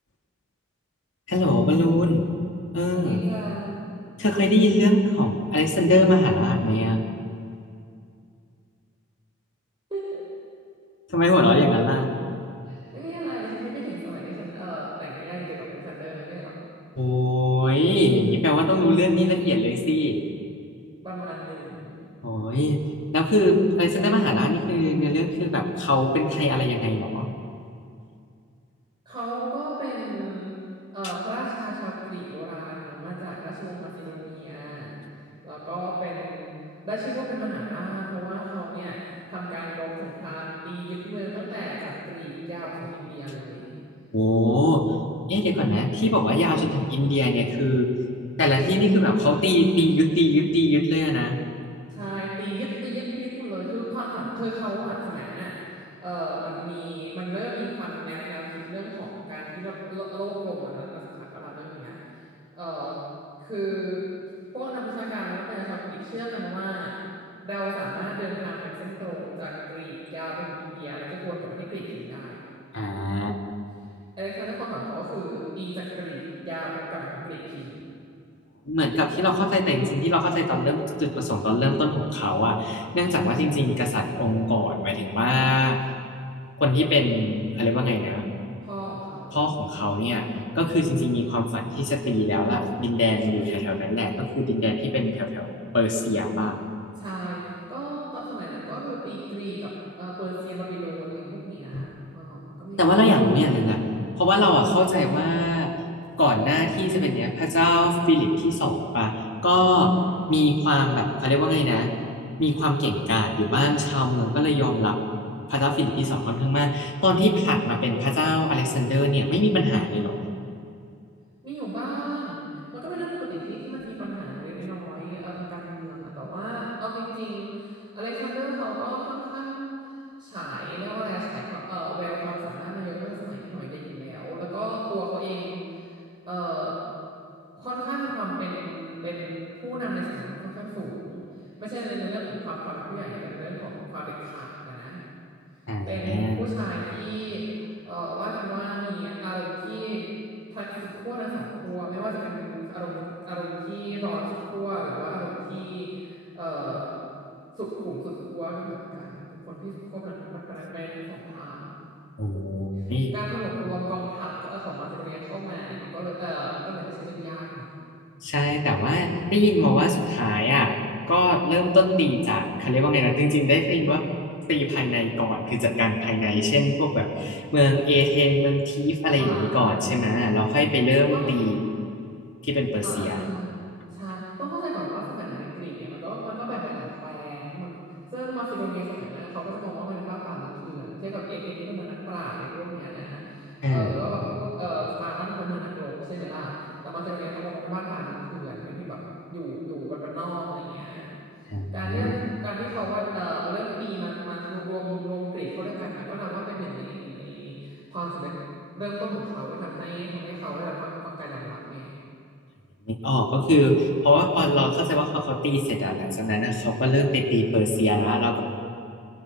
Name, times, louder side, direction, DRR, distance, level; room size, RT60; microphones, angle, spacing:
voice 1, 1.3-2.2 2.7-3.2 4.2-7.0 11.1-12.1 17.0-20.2 22.2-22.8 23.1-27.2 44.1-44.8 45.3-47.9 48.4-51.4 72.7-73.4 78.7-85.8 86.6-88.2 89.3-90.3 90.5-96.6 101.7-101.8 102.8-103.8 104.2-105.7 106.2-109.1 109.4-109.9 110.3-111.9 112.4-115.0 115.5-120.2 145.7-146.4 162.2-163.1 168.2-170.8 171.1-174.0 174.5-181.7 182.4-183.2 193.6-193.9 201.5-202.1 212.9-218.4, left 1 dB, 65° left, 1 dB, 2.5 m, -22 dB
voice 2, 2.9-3.9 9.9-10.3 12.2-16.5 21.0-22.0 29.0-30.5 30.9-36.5 36.8-43.7 51.9-63.0 63.4-64.0 64.5-67.0 67.4-72.4 74.2-77.9 88.6-89.5 97.0-104.1 109.8-110.2 121.4-129.9 130.2-135.9 136.3-136.8 137.6-141.2 141.6-145.0 145.9-150.0 150.5-156.9 157.5-161.9 162.7-167.7 179.1-179.7 181.1-181.4 182.8-199.0 199.3-201.1 201.7-208.3 208.8-211.9, right 1 dB, 25° right, -6 dB, 4.7 m, -33 dB
28.0 x 20.5 x 6.0 m, 2.4 s
head